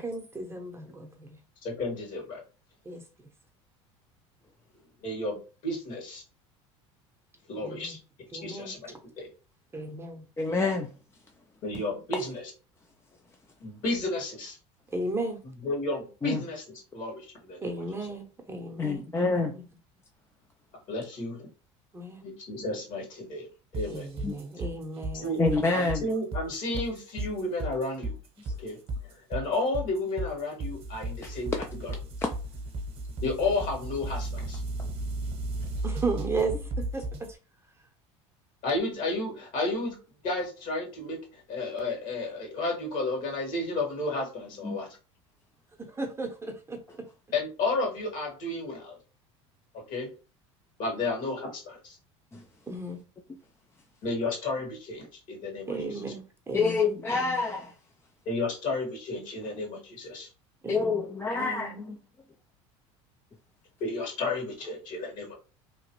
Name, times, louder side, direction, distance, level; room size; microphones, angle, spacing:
voice 1, 0.0-1.4 2.8-3.3 7.6-8.0 8.3-8.7 9.7-10.2 14.9-15.4 17.6-19.0 19.3-19.6 21.9-22.2 23.9-25.7 35.8-37.4 45.8-47.1 52.7-53.0 55.7-56.8 57.1-57.4 60.6-61.0 61.3-61.9, right 2 dB, 15° right, 0.7 m, -35 dB
voice 2, 1.6-2.4 5.0-6.2 7.5-8.0 8.3-9.3 11.6-12.5 13.6-14.6 15.6-16.6 16.9-17.7 20.9-21.4 22.2-23.5 23.7-24.1 25.1-25.4 25.7-28.2 28.6-32.0 33.2-34.6 38.6-39.9 40.2-44.9 47.3-49.0 49.7-50.1 50.8-52.0 54.0-55.7 58.3-60.3 63.8-65.3, left 2 dB, 55° left, 1.7 m, -32 dB
voice 3, 10.4-10.9 16.2-16.4 18.8-19.5 24.2-24.3 25.4-26.1 44.6-44.8 52.3-52.4 56.5-57.7 60.7-61.7, left 4 dB, 15° left, 0.4 m, -27 dB
sound 1, 23.7-37.3, right 1 dB, 40° right, 0.9 m, -35 dB
3.0 x 2.4 x 3.0 m
hypercardioid pair, 85°, 16 cm